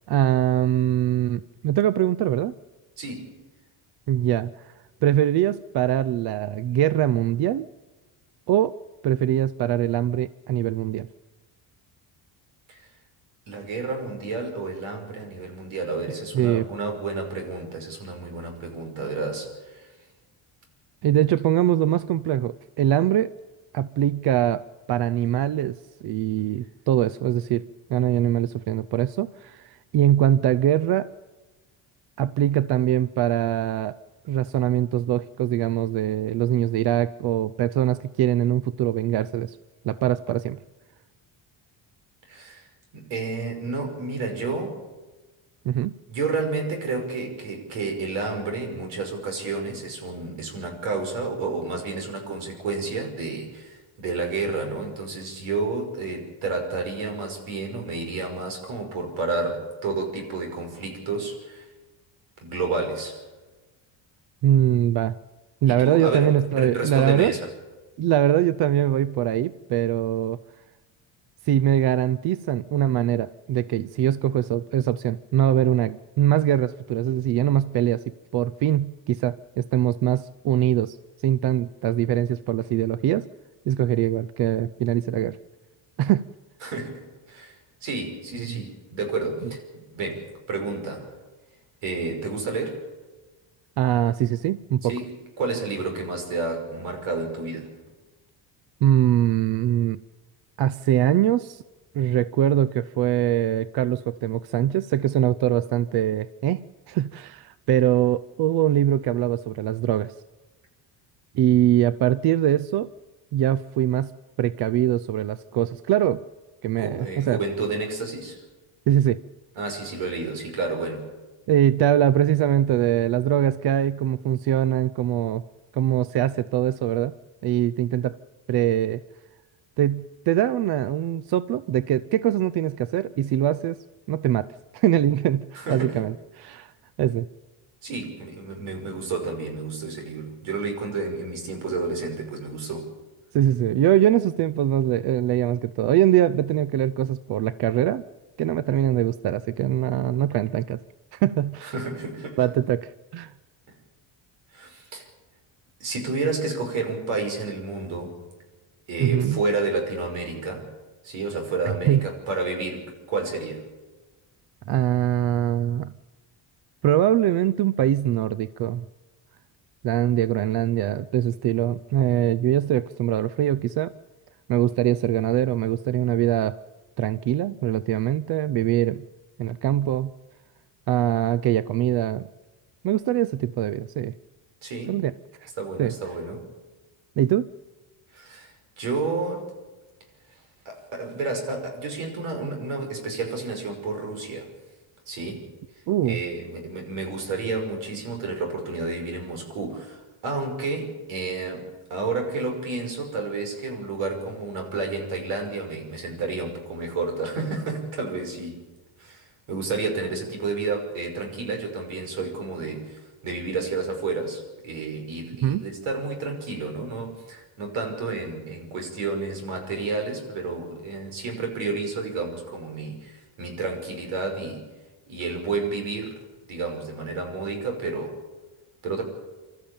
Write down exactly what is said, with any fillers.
Am, me toca preguntar, ¿verdad? Sí. Ya. ¿Preferirías parar la guerra mundial o preferirías parar el hambre a nivel mundial? ¿La guerra mundial o el hambre a nivel mundial? A ver, esa es una, Eh, una buena pregunta, esa es una muy buena pregunta, verás. y de hecho, pongamos lo más complejo. El hambre aplica para animales y todo eso. Es decir, no hay animales sufriendo por eso. Y en cuanto a guerra, aplica también para razonamientos lógicos, digamos, de los niños de Irak o personas que quieren en un futuro vengarse de eso. La paras para siempre. Eh, no, mira, yo, Ujú. yo realmente creo que, que- que el hambre en muchas ocasiones es un, es una causa o, o más bien es una consecuencia de, de la guerra, ¿no? Entonces yo eh, trataría más bien o me iría más como por parar todo tipo de conflictos globales. Mm, va. La ¿Y verdad tú? A yo también ver, re- estoy, la, la respóndeme verdad, esa. la verdad yo también voy por ahí, pero si me garantizan una manera de que si yo escojo esa, esa opción, no va a haber una, más guerras futuras, es decir, ya no más peleas y por fin quizá estemos más unidos sin tantas diferencias por las ideologías, escogería igual que finalice la guerra. Sí, sí, sí, sí, de acuerdo. Ven, pregunta. Eh, ¿te gusta leer? Ah, sí, sí, sí, un poco. Sí. ¿Cuál es el libro que más te ha marcado en tu vida? Mm, hace años recuerdo que fue Carlos Cuauhtémoc Sánchez, sé que es un autor bastante, ¿eh? Pero hubo un libro que hablaba sobre las drogas. Y a partir de eso ya fui más precavido sobre las cosas. Claro que Ju- me, o eh, sea, ¿Juventud en Éxtasis? sí, sí, sí. Ah, sí, sí, lo he leído, sí, claro, bueno. Y te habla precisamente de las drogas que hay, cómo funcionan, cómo, cómo se hace todo eso, ¿verdad? Y te intenta pre, te, te da una, un soplo de que qué cosas no tienes que hacer y si lo haces, no te mates en el intento, básicamente. Ese. Sí, me, me- me gustó también, me gustó ese libro. Yo lo leí cuando en, en mis tiempos de adolescente, pues me gustó. Sí, sí, sí. Yo, yo en esos tiempos más le- eh, leía más que todo. Hoy en día he tenido que leer cosas por la carrera que no me terminan de gustar, así que no, no cuentan casi. Va, te toca. Si tuvieras que escoger un país en el mundo eh, Ujú. fuera de Latinoamérica, sí, o sea, fuera de América, para vivir, ¿cuál sería? Ah, probablemente un país nórdico. Islandia, Groenlandia, de ese estilo. Eh, yo ya estoy acostumbrado al frío, quizá. Me gustaría ser ganadero, me gustaría una vida tranquila, relativamente, vivir en el campo, ah, que haya comida. Me gustaría ese tipo de vida, sí. Saldría. Sí, está bueno, Sí. está bueno. ¿Y tú? Yo, ah, verás, ah, ah, yo siento una, una- una especial fascinación por Rusia, ¿sí? Uh, Eh, me, me- me gustaría muchísimo tener la oportunidad de vivir en Moscú, aunque eh, ahora que lo pienso, tal vez que un lugar como una playa en Tailandia me, me sentaría un poco mejor, tal, tal vez sí. Me gustaría tener ese tipo de vida eh, tranquila, yo también soy como de, de vivir hacia las afueras eh, y, y de ujú. estar muy tranquilo, ¿no? No, no tanto en, en cuestiones materiales, pero eh, siempre priorizo, digamos, como mi, mi tranquilidad y, y el buen vivir, digamos, de manera módica, pero, pero tranquilo.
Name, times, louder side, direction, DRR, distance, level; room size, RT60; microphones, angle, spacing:
voice 1, 0.1-2.5 4.1-4.5 5.0-7.7 8.5-8.7 9.0-11.1 16.3-16.7 21.0-23.3 23.7-24.6 24.9-25.8 26.0-27.6 27.9-31.1 32.2-33.9 34.3-39.6 39.8-40.6 45.7-45.9 64.4-65.1 65.6-67.3 68.0-70.4 71.5-78.0 78.3-81.0 81.2-83.2 83.7-85.4 86.0-86.3 88.4-88.5 93.8-95.0 98.8-100.0 100.6-101.6 101.9-106.6 106.9-110.1 111.3-112.9 113.3-114.1 114.4-116.2 116.6-117.4 118.9-119.2 121.5-125.4 125.7-127.1 127.4-128.2 128.5-129.0 129.8-133.8 134.1-134.5 134.7-136.7 137.0-137.2 143.3-148.0 148.4-150.8 151.1-151.7 152.4-153.3 159.0-159.4 161.9-162.1 164.7-165.9 166.8-168.8 169.8-173.9 174.5-176.6 177.0-179.0 179.4-180.1 180.9-182.3 182.8-184.1 184.9-185.1 185.4-185.5 185.8-185.9 187.2-187.5 195.9-196.2 215.4-215.6, right 12 dB, 50° right, 16 dB, 0.6 m, -22 dB
voice 2, 3.0-3.3 12.7-12.9 13.5-19.9 42.3-42.7 42.9-44.8 46.1-61.7 62.4-63.2 65.7-67.5 86.6-91.1 91.8-92.8 94.8-97.7 116.8-118.4 119.6-121.1 135.5-136.0 137.8-142.9 151.6-152.4 154.5-155.1 155.8-158.2 158.9-160.7 161.0-163.7 184.6-185.0 185.6-186.5 188.1-189.5 190.6-194.5 195.1-195.5 196.0-208.6 209.0-224.6 225.1-226.2 226.5-228.2 228.8-229.0, right 3 dB, 80° right, 4 dB, 5.9 m, -30 dB
26.0 x 13.5 x 8.8 m, 1.2 s
cardioid pair, 130°, 48 cm